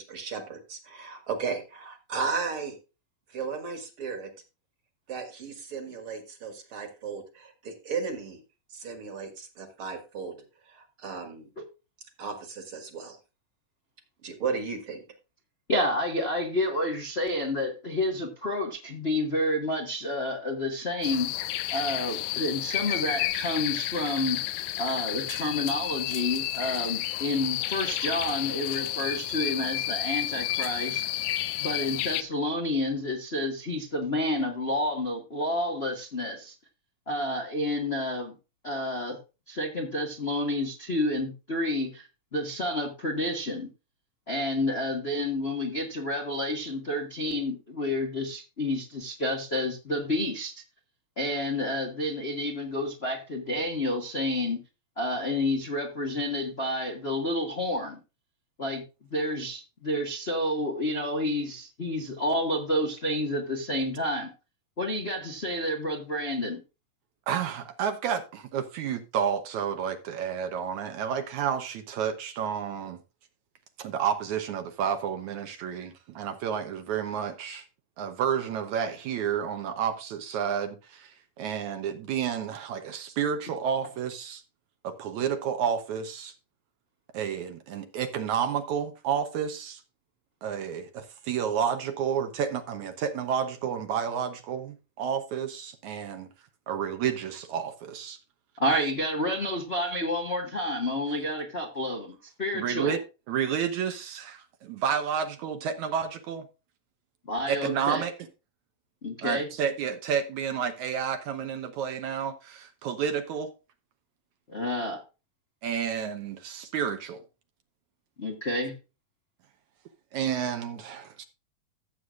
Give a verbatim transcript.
or shepherds. Okay, I feel in my spirit that he simulates those fivefold. The enemy simulates the fivefold um, offices as well. What do you think? Yeah, I, I get what you're saying, that his approach could be very much uh, the same. Uh, and some of that comes from uh, the terminology. Um, in First John, it refers to him as the Antichrist. But in Thessalonians, it says he's the man of law, lawlessness. Uh, in uh, uh, Second Thessalonians two and three, the son of perdition. And uh, then when we get to Revelation thirteen, we're dis- he's discussed as the beast. And uh, then it even goes back to Daniel saying, uh, and he's represented by the little horn. Like there's there's so, you know, he's he's all of those things at the same time. What do you got to say there, Brother Brandon? I've got a few thoughts I would like to add on it. I like how she touched on the opposition of the fivefold ministry, and I feel like there's very much a version of that here on the opposite side, and it being like a spiritual office, a political office, a an economical office, a, a theological or techno I mean a technological and biological office, and a religious office. All right, you got to run those by me one more time. I only got a couple of them. Spiritual. Reli- religious, biological, technological, Biotech. Economic. Okay. Uh, tech, yeah, tech being like A I coming into play now. Political. Uh, and spiritual. Okay. And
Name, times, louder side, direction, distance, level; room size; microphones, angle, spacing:
voice 1, 0.0-2.8 3.3-4.3 5.1-8.4 8.7-11.5 12.2-13.2 14.2-15.0, right 5 dB, 45° right, 2.4 m, -35 dB
voice 2, 15.7-21.3 21.7-24.4 24.8-31.0 31.6-36.5 37.1-38.3 38.6-39.2 39.5-42.1 42.3-43.7 44.3-50.5 51.2-54.6 55.0-58.0 58.6-58.8 59.1-64.3 64.8-66.6 98.6-103.0 107.2-108.0 109.0-109.5 114.5-115.0 118.2-118.7, left 1 dB, 35° left, 1.0 m, -29 dB
sound 1, 21.0-32.2, left 14 dB, 75° left, 1.7 m, -31 dB
voice 3, 67.3-73.0 73.8-77.7 78.0-84.4 84.8-86.3 87.1-89.8 90.4-96.3 96.7-98.2 102.5-103.0 103.3-106.5 107.5-108.1 109.2-113.5 115.6-117.2 120.1-121.3, right 8 dB, 70° right, 2.2 m, -30 dB
14.5 x 7.9 x 2.5 m
omnidirectional pair, 3.7 m